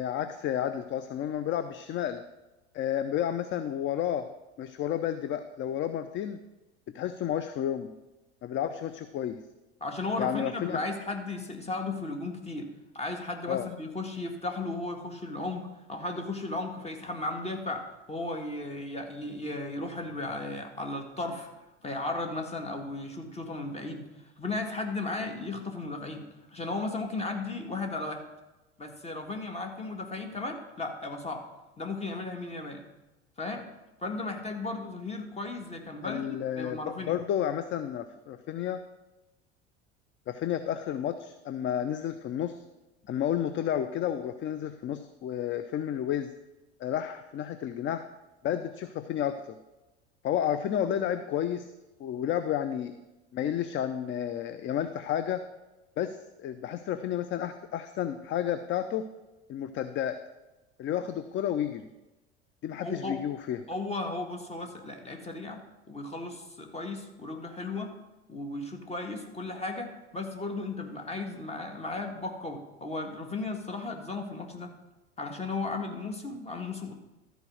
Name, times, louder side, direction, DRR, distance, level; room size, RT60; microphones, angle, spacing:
voice 1, 0.0-2.2 2.7-4.3 4.6-6.4 6.9-7.9 8.4-9.4 10.2-10.8 13.5-13.7 36.0-38.8 40.3-42.6 43.1-46.3 46.8-48.1 48.4-49.6 50.2-51.7 52.0-53.0 53.3-55.4 56.0-59.1 59.5-60.2 60.8-61.9 62.6-63.7, left 10 dB, 35° left, 10 dB, 0.6 m, -31 dB
voice 2, 9.8-12.7 12.9-21.5 21.8-24.1 24.4-28.2 28.8-31.4 31.8-32.8 33.4-33.6 34.0-37.2 62.8-63.2 63.7-65.6 65.9-67.9 68.3-74.7 75.2-76.9, left 2 dB, 20° left, 4 dB, 1.7 m, -35 dB
13.5 x 4.6 x 6.3 m, 1.0 s
figure-of-eight pair, 70°, 34 cm